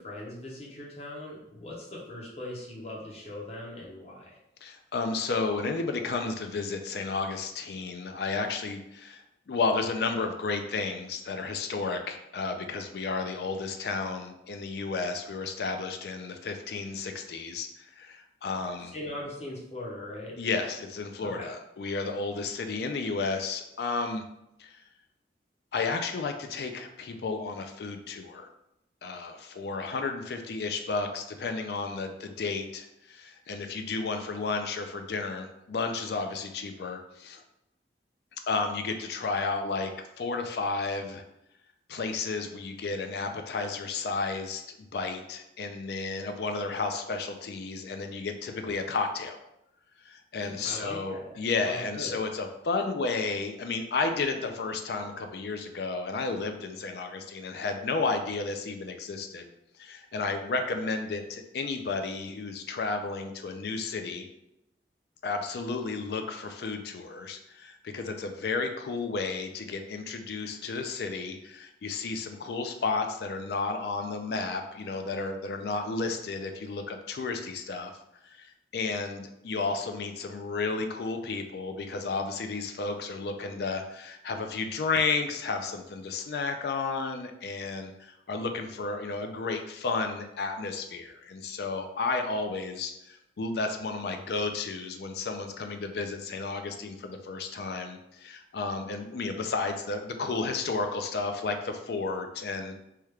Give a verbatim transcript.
friends visit your town, what's the first place you love to show them and why? Um, so when anybody comes to visit Saint Augustine, I actually, well, there's a number of great things that are historic uh, because we are the oldest town in the U S. We were established in the fifteen sixties. Um, Saint Augustine's Florida, right? yes, it's in Okay. Florida. We are the oldest city in the U S. Um, I actually like to take people on a food tour uh, for one hundred fifty-ish bucks, depending on the, the date. And if you do one for lunch or for dinner, lunch is obviously cheaper. Um, you get to try out like four to five places where you get an appetizer sized bite and then of one of their house specialties, and then you get typically a cocktail. And I like so, that. yeah, Sounds and so good. it's a fun way. I mean, I did it the first time a couple years ago, and I lived in Saint Augustine and had no idea this even existed. And I recommend it to anybody who's traveling to a new city. Absolutely look for food tours because it's a very cool way to get introduced to the city. You see some cool spots that are not on the map, you know, that are that are not listed if you look up touristy stuff. And you also meet some really cool people because obviously these folks are looking to have a few drinks, have something to snack on, and are looking for, you know, a great fun atmosphere. And so I always, well, that's one of my go-tos when someone's coming to visit Saint Augustine for the first time. Um, and you know, besides the the cool historical stuff like the fort and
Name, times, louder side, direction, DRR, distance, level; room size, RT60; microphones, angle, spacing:
voice 1, 0.0-4.4 18.9-20.3 21.2-21.4 50.4-51.3 51.6-52.2, left 1 dB, 35° left, -4 dB, 0.8 m, -40 dB
voice 2, 4.6-9.2 9.5-18.9 20.4-24.2 24.6-24.8 25.7-28.5 29.0-37.4 38.5-41.2 41.9-44.6 44.9-49.4 50.1-59.5 59.8-64.3 65.2-77.9 78.2-102.8, left 4 dB, 60° left, 6 dB, 0.4 m, -32 dB
3.1 x 2.3 x 3.2 m, 0.84 s
head